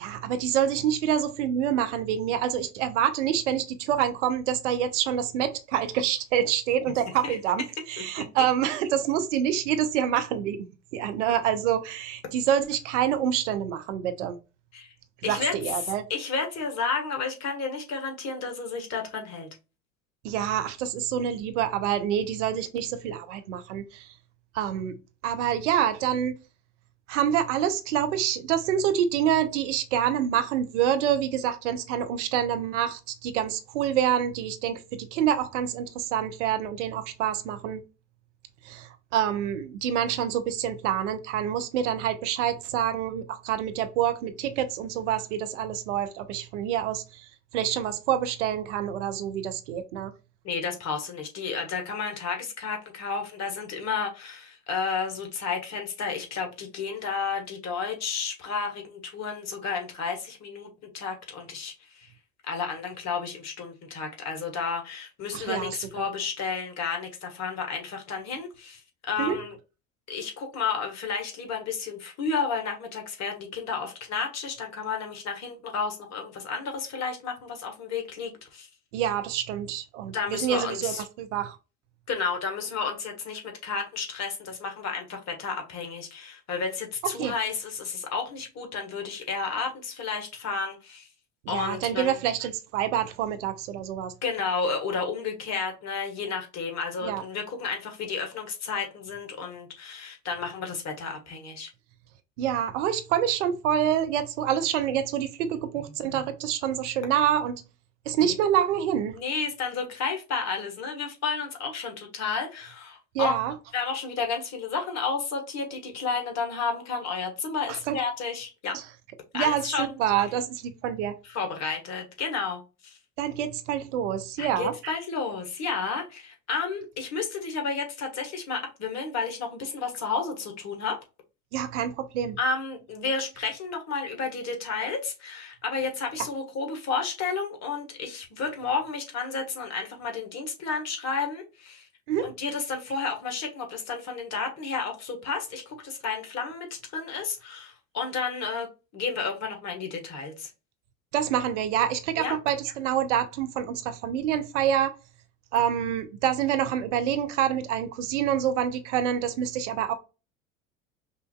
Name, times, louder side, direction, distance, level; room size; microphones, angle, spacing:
voice 1, 0.0-7.6 7.9-10.7 10.9-14.4 15.3-16.0 20.2-24.1 24.5-24.9 25.2-26.3 27.1-37.8 38.6-47.2 47.5-50.1 65.3-66.0 69.2-69.4 78.9-81.6 87.2-87.3 91.5-94.1 97.0-97.2 102.4-107.5 108.1-109.1 113.1-113.5 117.7-118.0 119.3-121.2 123.2-124.9 131.5-132.4 142.1-142.3 151.1-155.0 155.5-159.9, right 10 dB, 65° right, 0.7 m, -27 dB
voice 2, 15.2-19.5 50.4-60.7 60.9-62.1 62.5-68.8 69.1-69.6 70.1-78.7 80.1-81.0 82.1-91.1 91.5-92.2 94.2-101.7 106.0-106.3 108.2-108.4 109.1-113.3 113.7-118.8 119.3-120.0 121.2-123.0 124.4-131.0 132.4-141.9 142.2-148.7 148.9-150.5 152.2-152.4, left 5 dB, 40° left, 1.5 m, -32 dB
5.5 x 2.6 x 2.3 m
figure-of-eight pair, 70°, 39 cm